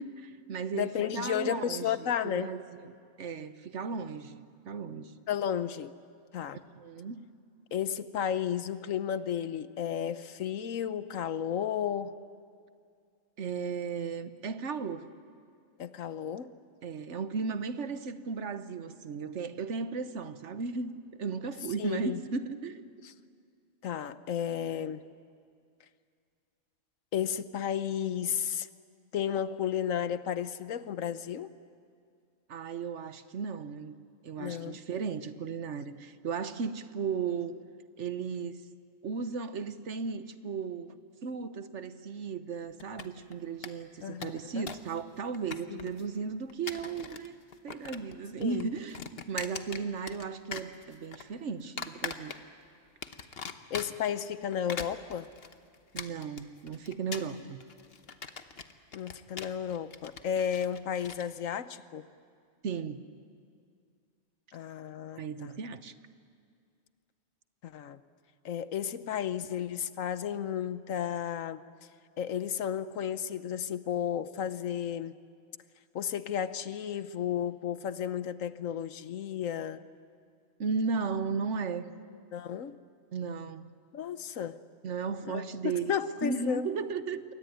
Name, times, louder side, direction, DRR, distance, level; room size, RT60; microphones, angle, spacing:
voice 1, 0.0-2.9 3.2-5.1 6.7-7.3 13.4-15.1 16.8-22.8 32.5-33.9 34.2-37.6 38.0-38.7 39.0-47.3 47.6-49.0 49.3-52.3 55.9-57.6 62.6-63.0 65.2-65.9 80.6-81.9 83.1-83.7 84.8-87.2, right 5 dB, 60° right, 11 dB, 1.3 m, -35 dB
voice 2, 0.7-2.5 5.3-5.9 6.3-6.6 7.7-12.2 15.8-16.5 21.8-22.2 23.0-23.1 23.8-25.0 27.1-28.7 29.1-31.5 34.4-34.8 44.0-44.7 45.7-45.9 48.4-48.7 53.7-55.3 58.9-62.1 64.5-65.6 67.6-68.0 68.4-71.6 72.2-75.2 75.9-79.8 82.3-82.8 83.9-84.6 85.2-86.7, left 9 dB, 75° left, 13 dB, 1.2 m, -33 dB
sound 1, 42.8-43.3 43.6-43.7 44.0-44.9 45.2-46.0 46.5-47.3 47.5-48.2 48.4-50.3 50.5-51.2 51.8-52.6 53.0-54.1 54.5-61.2, left 5 dB, 50° left, 1.3 m, -41 dB
28.0 x 23.0 x 9.3 m, 2.3 s
omnidirectional pair, 1.4 m